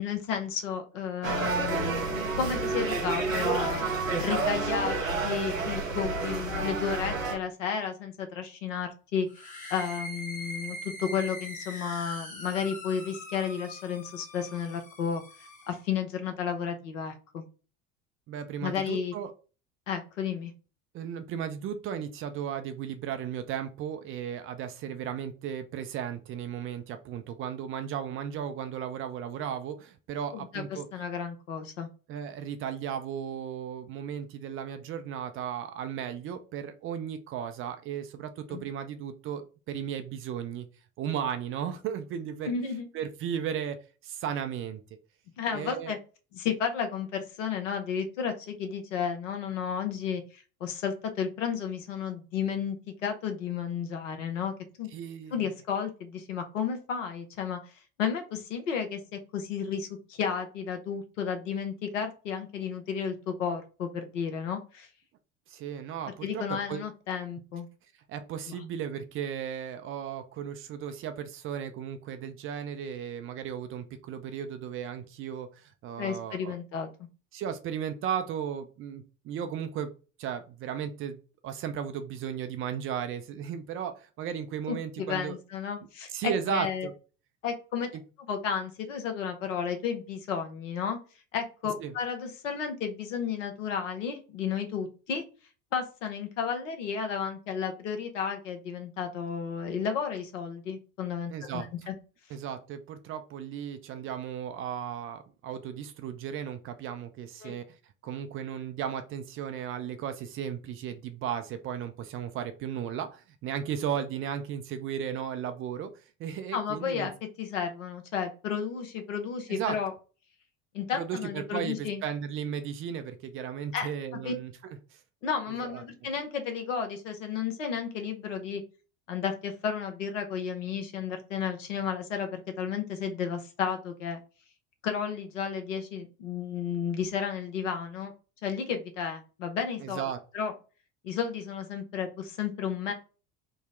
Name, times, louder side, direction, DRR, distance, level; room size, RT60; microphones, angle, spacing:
voice 1, 0.0-3.8 4.2-9.3 9.7-15.2 15.7-17.4 18.6-19.1 19.9-20.5 30.3-31.9 38.5-38.6 42.4-42.9 45.4-46.0 46.3-54.5 54.8-54.9 55.3-57.6 58.0-64.9 66.2-67.7 68.5-68.6 76.0-76.9 84.7-86.9 87.4-87.9 88.3-91.0 91.3-95.2 95.7-101.9 107.4-107.5 116.5-117.1 117.4-119.9 120.7-122.0 123.7-124.3 125.2-128.6 129.1-134.2 134.8-138.1 138.4-140.1 140.3-140.5 141.0-142.9, left 7 dB, 70° left, 6 dB, 0.8 m, -32 dB
sound 1, 1.2-7.3, right 3 dB, 85° right, 0.9 m, -29 dB
sound 2, 9.3-15.8, left 1 dB, 20° left, 1.0 m, -42 dB
voice 2, 18.3-19.3 20.9-30.9 32.1-40.7 41.0-42.5 42.9-44.8 45.5-45.9 54.9-55.3 65.5-66.4 66.7-66.8 68.1-76.5 77.3-79.9 80.2-85.3 86.1-86.9 91.8-91.9 101.3-101.7 102.3-107.6 108.0-115.9 116.2-117.1 119.5-119.8 120.9-125.0 125.6-125.8 139.8-140.2, right 8 dB, 35° right, 8 dB, 0.5 m, -35 dB
3.7 x 2.1 x 3.6 m, 0.34 s
figure-of-eight pair, 65°, 39 cm